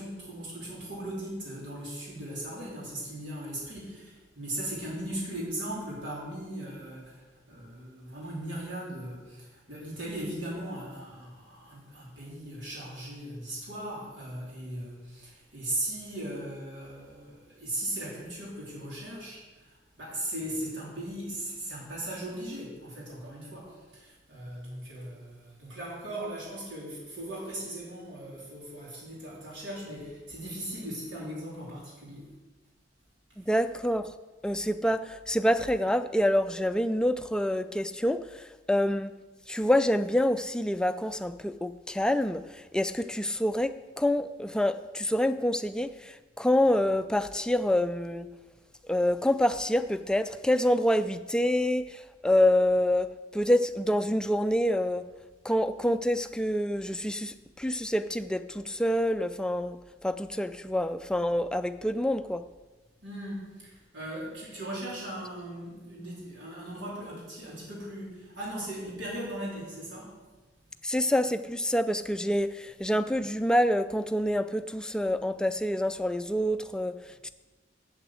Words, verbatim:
construction troglodyte dans le sud de la Sardaigne, hein, c'est ce qui me vient à l'esprit. Mais ça, c'est qu'un minuscule exemple parmi euh, euh, vraiment une myriade. L'Italie est évidemment un, un, un pays chargé d'histoire, euh, et, et si, euh, et si c'est la culture que tu recherches, bah c'est un pays, c'est un passage obligé, en fait, encore une fois. Euh, donc, euh, donc là encore, là, je pense qu'il faut voir précisément, il euh, faut, faut affiner ta, ta recherche, mais c'est difficile de citer un exemple en particulier. D'accord. Euh, c'est pas, c'est pas très grave. Et alors, j'avais une autre euh, question. Euh, tu vois, j'aime bien aussi les vacances un peu au calme. Et est-ce que tu saurais quand, enfin, tu saurais me conseiller quand euh, partir, euh, euh, quand partir peut-être, quels endroits éviter, euh, peut-être dans une journée, euh, quand, quand est-ce que je suis sus- plus susceptible d'être toute seule, enfin, enfin toute seule, tu vois, enfin avec peu de monde, quoi. Mmh. Euh, tu, tu recherches un, un endroit un petit, un petit peu plus... Ah non, c'est une période dans l'année, c'est ça? C'est ça, c'est plus ça, parce que j'ai j'ai un peu du mal euh, quand on est un peu tous euh, entassés les uns sur les autres. euh, tu-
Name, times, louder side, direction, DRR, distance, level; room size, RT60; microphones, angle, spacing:
voice 1, 0.0-32.3 33.3-33.4 63.0-70.2, right 1 dB, 85° right, -6 dB, 3.7 m, -38 dB
voice 2, 33.4-34.1 34.4-39.1 39.5-48.3 48.9-55.1 55.4-62.4 70.8-77.3, left 1 dB, 5° left, 10 dB, 0.4 m, -27 dB
8.2 x 8.0 x 7.6 m, 1.2 s
head